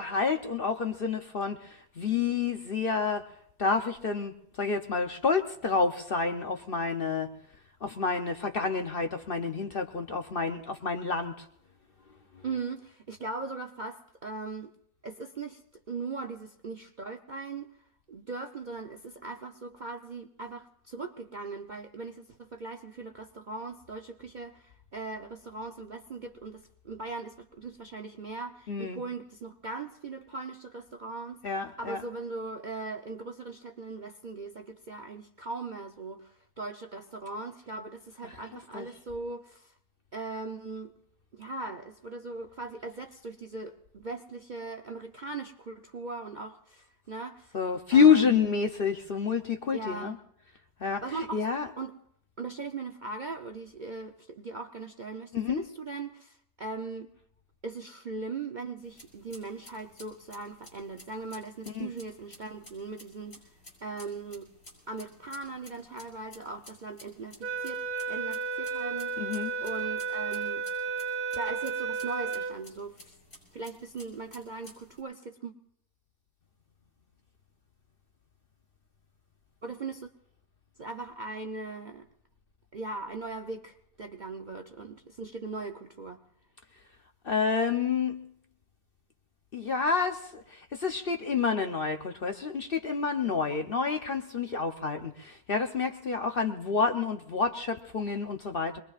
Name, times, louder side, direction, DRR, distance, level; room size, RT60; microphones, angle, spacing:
voice 1, 0.0-3.2 3.6-7.3 7.8-11.5 12.5-12.6 28.7-29.1 31.4-32.0 38.2-38.9 47.5-50.2 50.8-51.7 55.3-55.6 61.7-61.9 69.2-69.5 87.2-88.3 89.5-98.8, left 5 dB, 45° left, 6 dB, 0.8 m, -28 dB
voice 2, 12.4-14.7 15.0-15.6 15.9-17.7 18.1-31.4 31.8-39.7 40.1-40.9 41.3-47.5 47.9-48.4 49.7-50.2 51.0-51.5 51.8-51.9 52.4-57.1 57.6-63.4 63.8-64.5 64.9-67.8 68.1-69.1 69.6-70.7 71.3-73.1 73.5-75.5 79.6-80.1 80.8-82.1 82.7-86.2 93.2-93.3, right 3 dB, 45° right, 5 dB, 0.6 m, -39 dB
sound 1, 58.8-75.0, left 1 dB, 85° left, 5.7 m, -54 dB
sound 2, 67.4-72.6, right 5 dB, 90° right, 1.7 m, -33 dB
25.5 x 21.0 x 2.5 m, 0.71 s
omnidirectional pair, 1.6 m